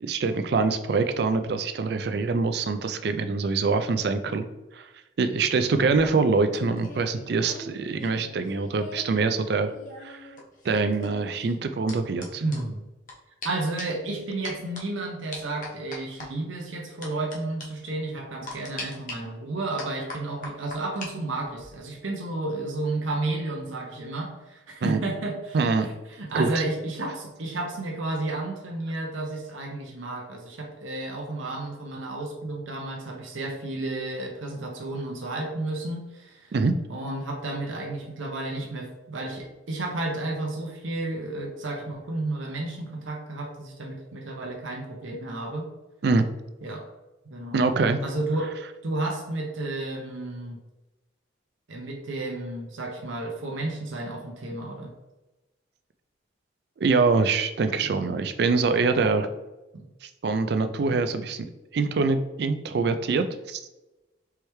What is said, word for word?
es steht ein kleines Projekt an, über das ich dann referieren muss und das geht mir dann sowieso auf den Senkel. Stellst du gerne vor Leuten und präsentierst irgendwelche Dinge oder bist du mehr so der, der im Hintergrund agiert? Also ich bin jetzt niemand, der sagt, ich liebe es jetzt vor Leuten zu stehen, ich habe ganz gerne einfach meine Ruhe, aber ich bin auch, also ab und zu mag ich es. Also ich bin so, so ein Chamäleon, sage ich immer. Also ich, ich habe es ich hab's mir quasi antrainiert, dass ich es eigentlich mag. Also ich habe äh, auch im Rahmen von meiner Ausbildung damals habe ich sehr viele Präsentationen und so halten müssen Mhm. und habe damit eigentlich mittlerweile nicht mehr, weil ich ich habe halt einfach so viel, äh, sage ich mal, Kunden- oder Menschenkontakt gehabt, dass ich damit mittlerweile kein Problem mehr habe. Mhm. Ja, genau. Okay. Also du du hast mit ähm, mit dem, sag ich mal, vor Menschen sein auch ein Thema, oder? Ja, ich denke schon. Ich bin so eher der von der Natur her so ein bisschen intro, introvertiert.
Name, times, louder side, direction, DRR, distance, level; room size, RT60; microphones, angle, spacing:
voice 1, 0.0-4.5 4.7-4.9 5.2-9.7 10.0-10.2 10.6-12.4 24.8-25.0 25.5-25.9 26.3-26.6 36.5-36.8 46.0-46.3 47.5-48.0 56.8-59.3 60.0-61.5 61.7-63.6, right 4 dB, 55° right, 9 dB, 0.3 m, -24 dB
sound 1, 5.9-9.2 9.4-13.1 13.4-13.5 13.8-14.0 14.4-14.8 15.3-16.3 17.0-17.4 17.6-17.7 18.5-19.1 19.8-21.1 21.4-21.8, left 2 dB, 40° left, 0.9 m, -41 dB
voice 2, 12.4-12.8 13.4-36.5 36.9-45.7 46.6-46.9 47.2-47.7 48.0-48.5 48.8-50.6 51.7-54.9 57.8-57.9 59.7-59.8 60.9-61.0, right 2 dB, 80° right, 0 dB, 0.7 m, -32 dB
4.6 x 3.3 x 3.1 m, 1.0 s
head